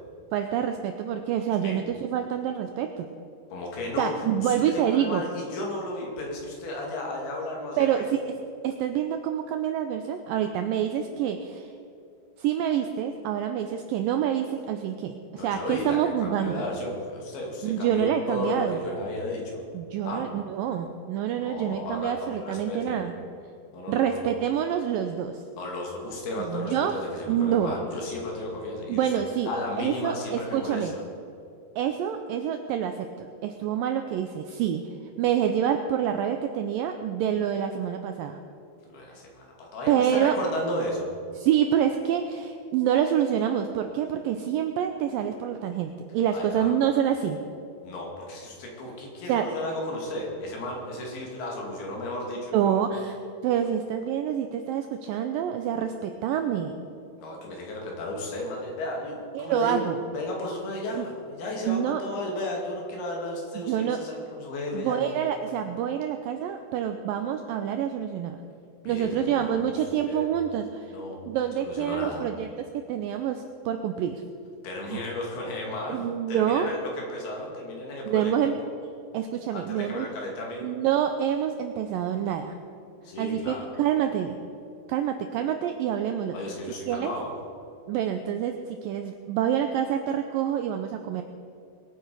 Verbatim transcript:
Falta de respeto, ¿por qué? O sea, yo no te estoy faltando el respeto. Como que O no, sea, si vuelvo y usted te ve mal digo, y yo no lo vi, pero es que usted allá, allá habla más pero si serio. estás viendo cómo cambian las versiones, ahorita me dices que sí me vistes, ahora me dices que no me vistes, al fin qué. O No, sea, yo ¿qué le estamos cambié la jugando? versión. Usted, usted Yo no la he cambió todo lo que yo le cambiado. había dicho. Yo no, Ah, no, no, no, no, yo no he no, cambiado hágale, absolutamente respete. nada. No, no, no. Respetémonos los dos. No, los, usted faltó el respeto desde que Yo se me fue la mano. Yo no. siempre tengo confianza. Y Bueno, usted, a la sí, mínima, eso, siempre me escúchame. molesta. Eso, eso te lo acepto. Estuvo mal lo que hice, sí. Me dejé llevar por la rabia que tenía de lo de la semana pasada. Lo de la semana pasada. Todavía me está Pero, recordando de eso. sí, pero es que no lo solucionamos. ¿Por qué? Porque siempre te sales por la tangente. Y las Ay, cosas no. no son así. No, porque si usted, ¿con quién O quiere solucionar sea, algo con usted? Ese man, ese sí la solucionó, mejor dicho. no, pero si estás viendo, si te estás escuchando, o sea, respetame. No, que me tiene que respetar a usted, man. Vea, yo, Y como lo le digo, hago. venga por su madre ya, ya, y se va con No, todo, vea, yo no quiero hablar de usted, yo usted no no, se sale con su jefe, voy a ir a ya. la, o sea, voy a ir a la casa, pero vamos a hablar y a solucionar. Nosotros Bien, llevamos mucho tiempo usted juntos. no ¿Dónde solucionó quedan los nada. proyectos que teníamos por cumplir? Termínelos con ese man, terminen No, lo que empezaron, terminen ese no hemos, proyecto. em- escúchame, Antes no de que me hemos, recalente a mí. no hemos empezado nada. Sí, Así que claro. cálmate, cálmate, cálmate y hablemoslo. Oye, es que yo Si estoy quieres, calmado. bueno, entonces si quieres, voy a la casa, te recojo y vamos a comer.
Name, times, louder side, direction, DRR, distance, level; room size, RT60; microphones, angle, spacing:
voice 1, 0.3-3.1 4.0-5.2 7.8-8.2 8.6-11.7 12.4-16.6 17.6-18.8 19.7-23.1 23.9-25.4 26.4-27.0 27.3-27.8 28.9-29.5 29.8-30.9 31.8-34.9 35.2-38.4 39.9-40.4 41.4-47.4 49.2-49.5 52.5-53.2 53.4-56.8 59.3-60.0 61.0-61.1 61.6-62.0 63.7-64.0 64.7-68.4 68.9-71.0 71.3-74.2 74.9-75.0 75.9-76.7 78.1-78.5 79.1-80.1 80.6-82.6 83.2-84.4 84.9-86.4 86.9-87.1 87.9-91.2, right 9 dB, 85° right, 6 dB, 2.0 m, -27 dB
voice 2, 1.6-2.0 3.5-8.0 15.3-19.6 20.0-20.2 21.4-23.0 23.7-24.3 25.6-31.0 38.9-41.1 46.3-46.8 47.8-52.8 57.2-65.0 68.8-69.7 70.1-70.3 70.9-71.2 71.6-72.2 74.6-76.0 76.3-78.3 79.5-80.6 83.0-83.7 86.3-87.3, left 1 dB, 70° left, -1 dB, 4.3 m, -34 dB
22.0 x 9.0 x 5.4 m, 2.6 s
omnidirectional pair, 4.7 m